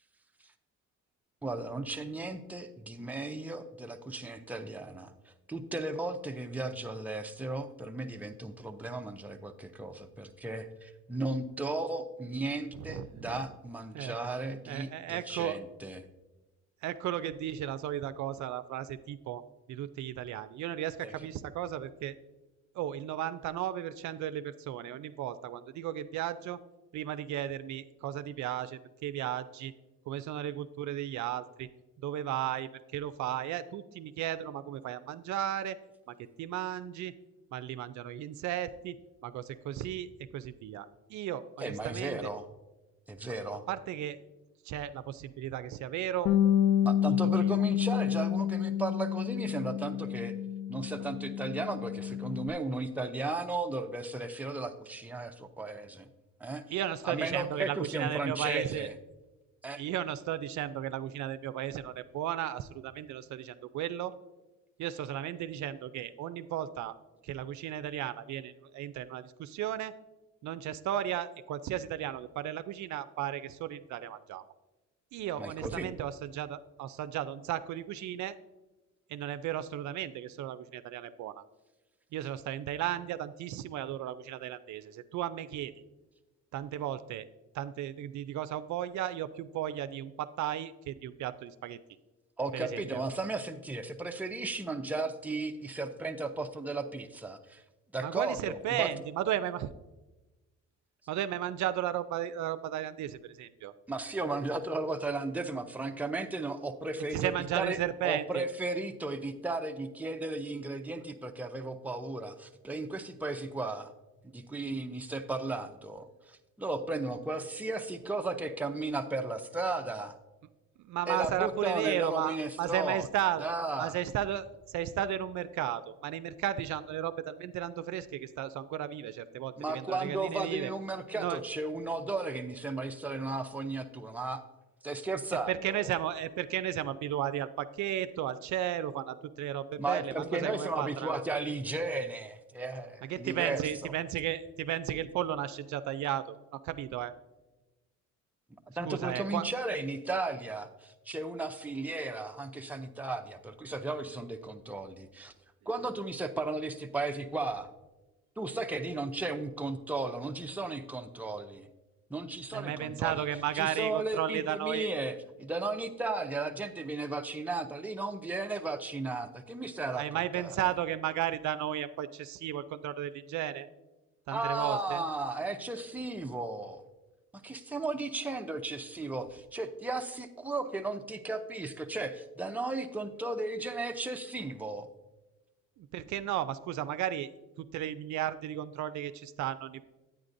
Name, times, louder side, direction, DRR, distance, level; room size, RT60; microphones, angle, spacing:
voice 1, 1.4-16.0 21.0-21.1 41.6-42.5 43.1-43.6 46.8-50.3 50.7-56.1 56.4-56.6 57.0-58.9 59.6-59.8 75.4-75.9 92.4-97.6 97.9-98.9 103.9-113.9 114.3-120.1 121.1-123.1 123.4-124.0 129.6-134.4 134.8-135.9 139.8-143.9 148.8-155.3 155.7-157.7 158.4-161.7 162.1-163.2 163.5-170.6 174.3-176.8 177.4-184.9, right 2 dB, 5° right, 5 dB, 0.5 m, -35 dB
voice 2, 12.7-13.4 13.9-14.3 14.7-15.6 16.8-19.4 19.7-22.1 22.8-26.6 26.9-29.7 30.1-31.7 32.0-35.8 36.1-37.1 37.5-39.0 39.2-42.3 43.7-44.2 44.7-46.3 47.1-47.5 56.7-58.9 59.8-64.1 64.8-66.9 67.2-69.9 70.4-74.4 75.1-78.4 79.1-81.4 82.1-85.7 86.5-87.3 87.5-91.8 92.5-93.0 98.0-99.7 101.1-103.7 107.1-108.4 120.8-123.5 123.8-130.7 131.2-131.4 135.5-141.2 143.0-147.1 148.8-149.5 162.5-164.9 170.0-173.7 174.3-175.0 185.8-187.3 187.6-189.8, right 12 dB, 70° right, 13 dB, 0.4 m, -34 dB
Bass guitar, 46.3-52.5, left 10 dB, 75° left, 0.5 m, -29 dB
9.6 x 8.9 x 2.6 m, 1.1 s
cardioid pair, 90°, 30 cm